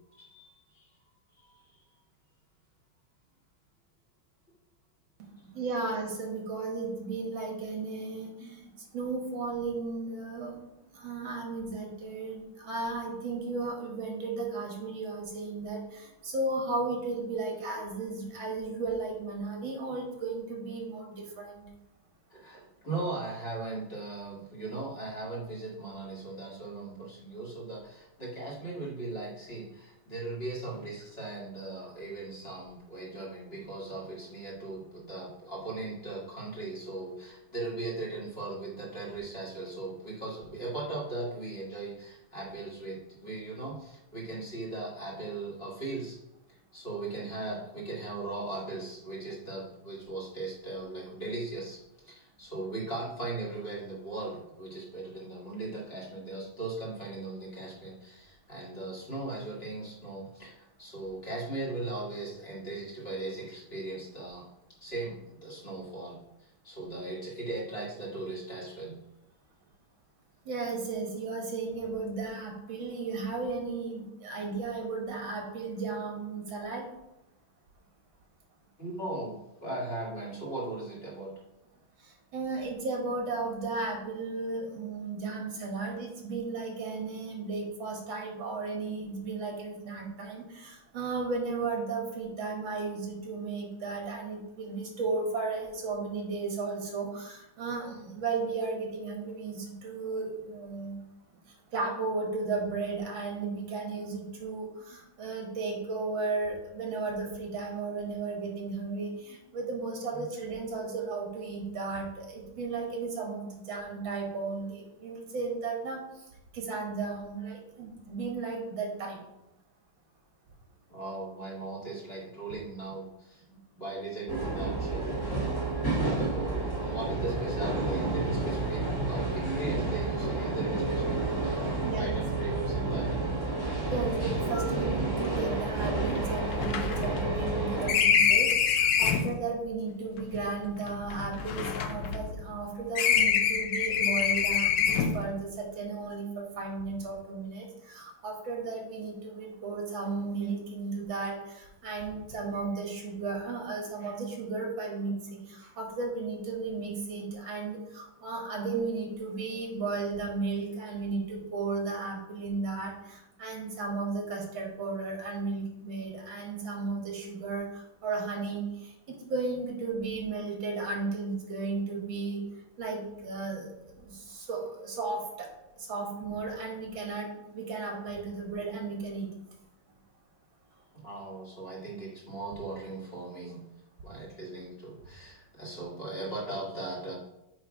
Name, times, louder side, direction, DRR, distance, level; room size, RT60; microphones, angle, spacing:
voice 1, 0.1-0.9 1.4-1.8 22.3-46.2 46.5-51.8 52.0-64.5 64.8-69.0 78.8-81.3 110.1-110.2 120.9-123.4 123.8-125.5 126.1-133.1 181.0-183.6 184.0-187.1, right 2 dB, 30° left, -5 dB, 1.8 m, -38 dB
voice 2, 5.2-8.7 8.9-10.6 10.9-21.6 70.5-76.9 82.3-101.0 101.7-116.0 116.5-119.2 131.8-132.2 133.9-172.4 172.8-175.5 175.8-179.4, right 4 dB, 70° right, 1 dB, 2.2 m, -35 dB
sound 1, 124.3-137.9, right 2 dB, 10° left, 1.8 m, -30 dB
sound 2, 135.2-135.3 135.6-135.7 136.1-139.4 140.2-142.6 142.9-145.3, left 7 dB, 75° left, 0.8 m, -26 dB
8.0 x 3.2 x 4.8 m, 0.89 s
omnidirectional pair, 2.2 m